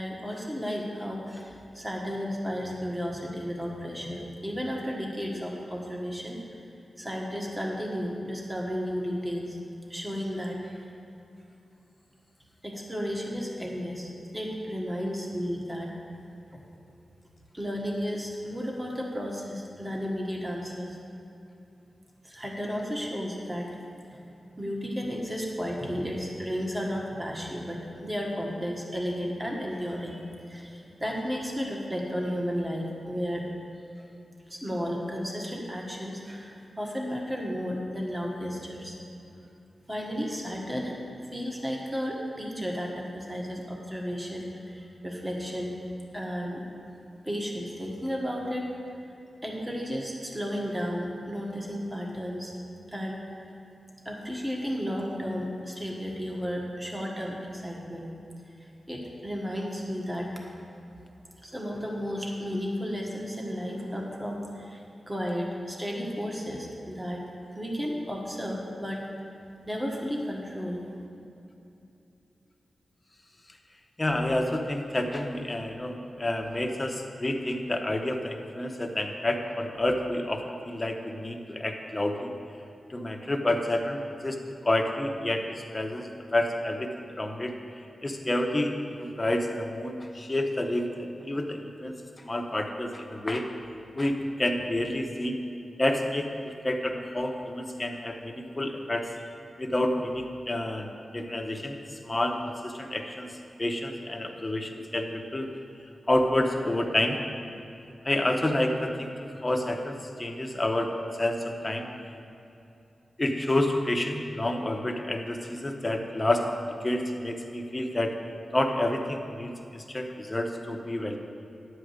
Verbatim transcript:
I also like how Saturn inspires curiosity without pressure. Even after decades of observation, scientists continue discovering new details, showing that exploration is endless. It reminds me that learning is more about the process than immediate answers. Saturn also shows that beauty can exist quietly. Its rings are not flashy, but they are complex, elegant, and enduring. That makes me reflect on human life, where small, consistent actions often matter more than loud gestures. Finally, Saturn feels like a teacher that emphasizes observation, reflection, and patience. Thinking about it encourages slowing down, noticing patterns, and appreciating long term stability over short term excitement. It reminds me that some of the most meaningful lessons in life come from quiet, steady forces that we can observe but never fully control. Yeah, I also think Saturn, uh, you know, uh, makes us rethink the idea of the influence and the impact on Earth. We often feel like we need to act loudly to matter, but Saturn exists quietly, yet its presence affects everything around it. Its gravity, you know, guides the moon, shapes the rings, and even the influences small particles in a way we can barely see. That's make me reflect on how humans can have meaningful effects without needing uh, recognition. Small, consistent actions, patience, and observations can ripple outwards over time. I also like the thinking how Saturn changes our sense of time. It shows rotation, long orbit, and the seasons that last decades makes me feel that not everything needs instant results to be valuable.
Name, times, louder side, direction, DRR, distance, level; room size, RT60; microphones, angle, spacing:
voice 1, 0.0-6.4 7.0-9.6 9.9-10.9 12.6-14.1 14.3-15.9 16.5-16.6 17.5-21.0 22.2-23.7 24.1-24.2 24.6-33.5 34.5-38.9 39.9-41.0 41.3-45.7 46.1-46.6 47.2-48.7 49.4-52.5 52.9-53.2 54.0-58.1 58.6-60.4 61.4-67.2 67.5-69.1 69.7-70.8, equal, 15° right, -1 dB, 1.5 m, -33 dB
voice 2, 74.0-82.3 82.9-84.4 84.6-85.4 85.7-87.5 88.0-91.9 92.2-93.5 93.9-95.4 95.8-99.1 99.6-100.9 101.1-101.8 102.0-103.3 103.6-105.5 106.1-107.2 108.0-110.9 111.2-111.9 113.2-116.4 116.8-118.1 118.5-121.2, left 1 dB, 25° left, 3 dB, 0.9 m, -29 dB
10.5 x 5.0 x 8.1 m, 2.8 s
wide cardioid pair, 90°, 0 cm